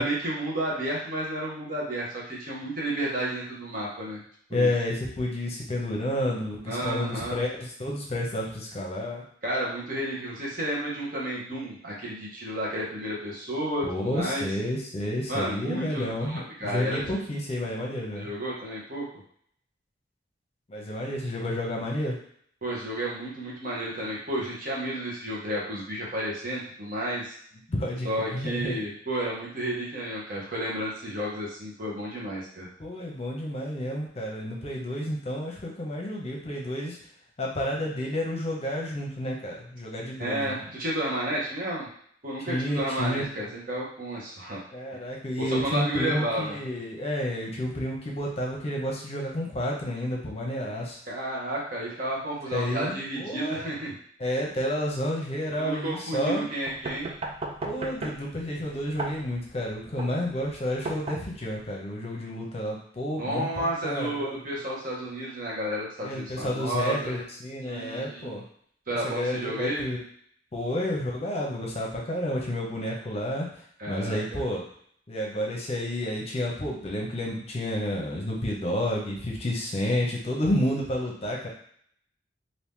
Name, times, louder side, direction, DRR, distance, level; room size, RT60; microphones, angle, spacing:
voice 1, 0.0-4.2 4.5-4.7 6.7-7.4 9.4-14.5 15.3-17.0 18.2-19.0 22.6-27.3 28.0-32.7 40.2-41.9 42.2-44.6 45.4-46.6 51.1-53.9 55.6-57.1 63.2-67.2 67.6-68.3 68.9-69.8 73.8-74.4, right 1 dB, 50° right, -5 dB, 1.1 m, -31 dB
voice 2, 4.5-9.2 13.8-18.3 20.7-22.2 27.7-28.8 32.8-37.0 37.4-40.6 42.5-43.5 44.7-51.0 52.5-53.7 54.2-56.4 57.6-64.4 66.0-68.4 69.0-70.0 70.5-74.6 75.1-81.5, left 1 dB, 35° left, -1 dB, 0.7 m, -30 dB
sound 1, 56.7-61.7, right 2 dB, 30° right, 0.4 m, -36 dB
2.9 x 2.6 x 3.6 m, 0.63 s
head